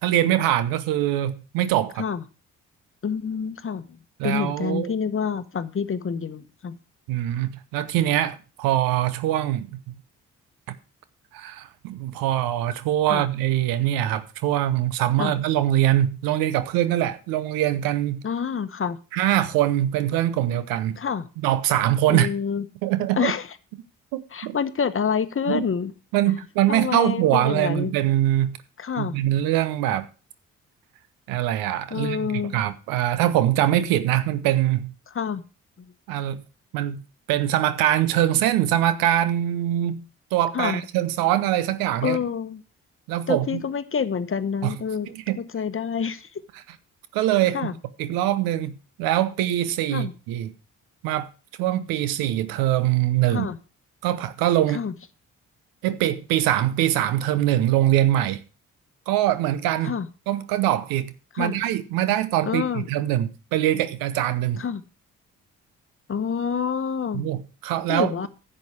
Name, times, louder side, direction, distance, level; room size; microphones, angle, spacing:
voice 1, 0.0-2.1 4.2-4.9 7.1-9.9 10.7-10.8 11.3-18.2 19.1-21.0 21.4-22.3 22.8-23.3 24.1-24.6 25.5-25.6 26.1-28.6 29.0-30.1 31.3-34.9 36.1-36.4 36.7-37.0 37.3-40.0 40.3-42.2 43.1-43.6 44.6-44.8 45.1-45.4 47.1-47.6 48.0-50.5 51.0-51.3 51.6-53.5 54.0-54.8 55.8-58.4 59.1-59.9 60.3-64.6 67.1-68.1, right 13 dB, 85° right, 0.8 m, -23 dB
voice 2, 3.0-3.9 4.2-6.7 13.1-13.2 15.2-15.3 18.2-19.0 21.0-21.3 22.1-22.7 23.2-23.5 24.3-25.9 26.7-27.9 28.8-29.2 31.9-32.6 35.1-35.4 35.8-35.9 40.5-40.8 42.0-42.6 43.3-45.1 45.4-46.4 47.5-47.7 49.9-50.1 53.3-53.6 54.7-54.9 59.8-60.1 61.3-61.6 62.4-62.8 64.6-64.8 66.1-67.2 67.9-68.3, left 6 dB, 40° left, 1.0 m, -27 dB
10.5 x 7.7 x 4.7 m
hypercardioid pair, 50°, 34 cm